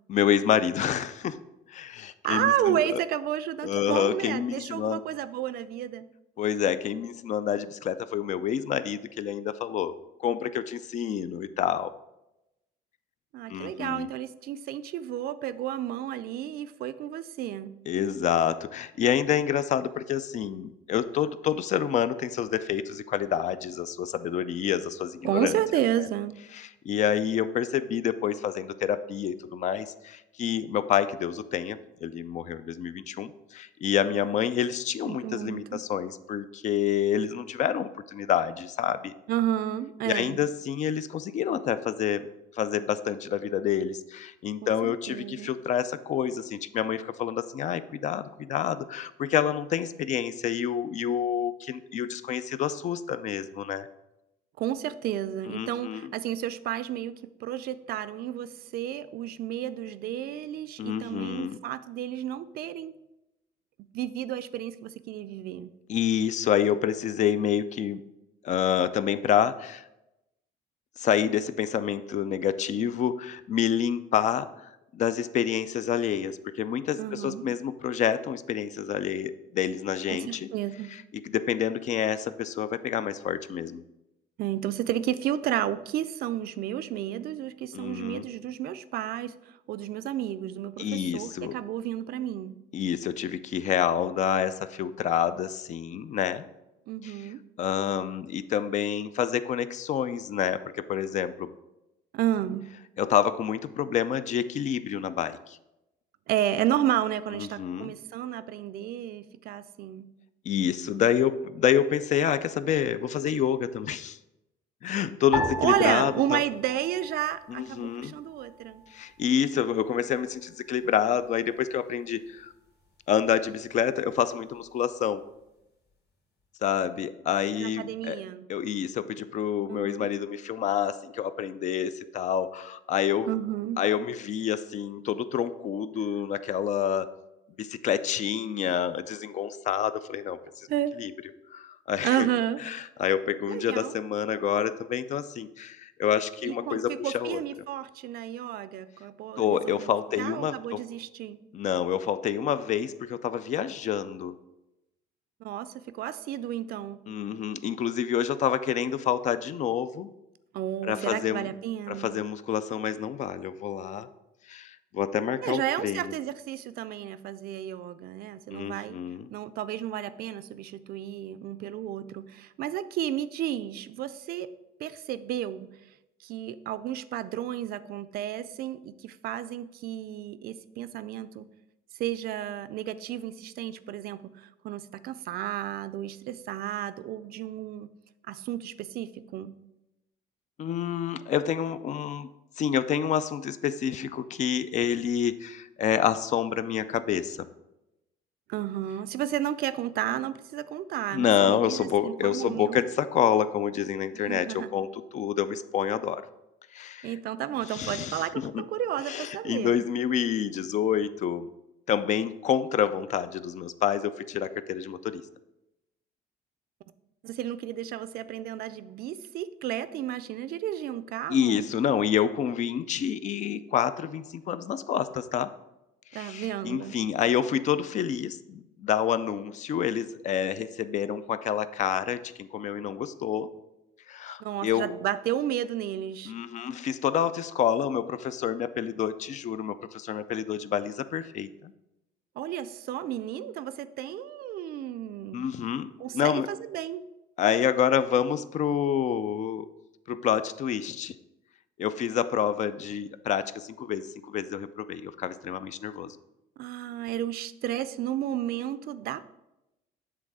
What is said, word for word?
Meu ex-marido. Quem me Ah, o ex ensinou acabou ajudando. Que bom, aham, quem né, me deixou alguma ensinou coisa boa na vida. Pois é, quem me ensinou a andar de bicicleta foi o meu ex-marido, que ele ainda falou: "Compra que eu te ensino", e tal. Ah, que legal, então Uhum. ele te incentivou, pegou a mão ali e foi com você. Exato. E ainda é engraçado porque, assim, eu todo todo ser humano tem seus defeitos e qualidades, as suas sabedorias, as suas Com ignorâncias, né. certeza. E aí eu percebi depois fazendo terapia e tudo mais, que meu pai, que Deus o tenha, ele morreu em dois mil e vinte e um, e a minha mãe, eles tinham muitas Pronto. limitações, porque eles não tiveram oportunidade, sabe. Aham, E é. ainda assim eles conseguiram até fazer fazer bastante da vida deles. Com Então eu tive que certeza. filtrar essa coisa, assim, de que minha mãe fica falando assim: "Ai, cuidado, cuidado", porque ela não tem experiência e o e o que e o desconhecido assusta mesmo, né. Com certeza. Então, Uhum, assim, os seus pais meio que projetaram em você os medos deles e também o uhum. fato deles não terem vivido a experiência que você queria viver. Isso, aí eu precisei meio que, hã, também pra sair desse pensamento negativo, me limpar das experiências alheias, porque muitas pessoas Aham, mesmo projetam experiências alhei deles na com gente, certeza. e que dependendo quem é essa pessoa vai pegar mais forte mesmo. É, então você teve que filtrar o que são os meus medos e os que são os Uhum. medos dos meus pais ou dos meus amigos, do meu professor que Isso, acabou vindo para mim. isso, eu tive que real dar essa filtrada sim, né. Uhum. Hã, e também fazer conexões, né, porque, por exemplo, Hã. eu estava com muito problema de equilíbrio na bike. É, é normal, né, quando a gente tá Uhum. começando a aprender, ficar assim. Isso, daí eu daí eu pensei: "Ah, quer saber? Vou fazer ioga também". Todo Olha, desequilibrado, uma tal. ideia já acabou Uhum. puxando outra. Isso, eu eu comecei a me sentir desequilibrado, aí depois que eu aprendi a andar de bicicleta, eu faço muita musculação, sabe. Na Aí, eh, academia. eu isso, eu pedi para o meu Uhum. ex-marido me filmar, assim, que eu aprendesse e tal. Aí eu Uhum. aí eu me vi, assim, todo troncudo naquela bicicletinha, desengonçado, eu falei: "Não, preciso de É. equilíbrio". Aí Aham. aí eu peguei um dia da Legal. semana agora também, então assim, eu acho que E uma co coisa ficou puxa a firme e outra. forte na ioga? Acabou Tô, eu resolvendo faltei ficar ou uma acabou eu desistir? não, eu faltei uma vez porque eu estava viajando. Nossa, ficou assíduo então. Uhum. Inclusive hoje eu estava querendo faltar de novo Ou pra será que fazer vale a pra pena? fazer musculação, mas não vale, eu vou lá, vou até marcar É, já o é um certo treino. exercício também, né, fazer a ioga, né, você não vai Uhum. não talvez não valha a pena substituir um pelo outro. Mas aqui, me diz, você percebeu que alguns padrões acontecem e que fazem que esse pensamento seja negativo, insistente? Por exemplo, quando você está cansado ou estressado ou de um assunto específico? Hum, eu tenho um um sim, eu tenho um assunto específico que ele, eh, assombra a minha cabeça. Aham. Se você não quer contar, não precisa contar, mas só me Não, eu diz, sou assim, bo eu qual sou boca de momento. sacola, como dizem na internet, eu conto tudo, eu me exponho, adoro. Então tá bom, então pode falar que eu tô curiosa pra Em saber. dois mil e dezoito, também contra a vontade dos meus pais, eu fui tirar a carteira de motorista. Se ele não queria deixar você aprender a andar de bicicleta, imagina dirigir um carro? Isso, não, e eu com vinte e quatro, vinte e cinco anos nas costas, tá. Tá vendo? Enfim, aí eu fui todo feliz dar o anúncio, eles, eh, receberam com aquela cara de quem comeu e não gostou. Nossa, já Eu bateu o medo neles. uhum, fiz toda a autoescola, o meu professor me apelidou te juro, meu professor me apelidou de "Baliza Perfeita". Olha só, menino, então você tem Uhum. consegue Não, fazer bem. aí agora vamos para o para o plot twist. Eu fiz a prova de prática cinco vezes, cinco vezes eu reprovei, eu ficava extremamente nervoso. Ah, era o estresse no momento da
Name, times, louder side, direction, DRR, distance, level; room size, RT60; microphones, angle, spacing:
voice 1, 0.1-1.4 1.7-2.8 3.6-5.0 6.4-9.9 10.2-11.9 13.5-14.1 17.9-25.6 26.5-39.1 40.1-42.3 42.5-53.9 55.5-56.1 60.8-61.6 65.9-68.0 68.4-69.8 71.0-80.5 81.2-83.8 87.7-88.2 90.8-91.6 92.7-96.5 97.0-97.1 97.6-101.5 103.0-105.6 107.4-107.9 110.5-114.2 114.8-116.4 117.5-118.2 118.9-122.5 123.1-125.2 126.6-128.2 128.5-133.3 133.8-137.1 137.6-140.7 141.0-141.1 141.5-142.3 142.7-147.4 149.4-150.8 151.5-154.3 157.1-160.1 160.8-161.5 161.9-164.1 164.5-166.1 168.5-169.3 190.6-192.3 192.6-197.5 201.1-206.2 206.7-207.1 207.7-208.6 209.1-211.5 211.9-215.2 221.3-225.5 226.1-233.5 234.1-234.9 236.3-241.7 245.3-246.5 247.4-249.7 250.1-251.1 251.8-256.2, left 9 dB, 45° left, 14 dB, 0.4 m, -28 dB
voice 2, 2.2-6.1 13.3-17.7 25.2-26.4 34.2-34.4 35.1-35.8 39.3-40.4 44.6-45.5 54.6-62.9 63.9-65.7 77.0-77.4 80.1-80.9 84.4-89.3 89.7-92.5 96.9-97.4 102.1-102.7 106.3-110.1 115.6-118.8 127.6-128.5 129.7-130.1 133.3-133.8 140.7-141.0 142.0-142.6 143.5-143.9 146.4-151.4 155.4-157.0 160.5-162.1 165.4-169.0 169.3-174.5 174.8-175.7 176.2-181.5 182.0-184.3 184.6-187.9 188.3-189.5 198.5-202.8 204.3-204.7 207.0-209.9 217.2-221.7 226.1-227.0 234.4-236.3 242.4-245.4 246.0-247.0 256.6-259.2, right 12 dB, 65° right, 13 dB, 0.4 m, -32 dB
sound 1, 115.3-117.8 118.1-119.0 119.6-120.0, right 1 dB, 80° left, 2.6 m, -34 dB
7.6 x 3.6 x 4.7 m, 0.92 s
cardioid pair, 110°, 17 cm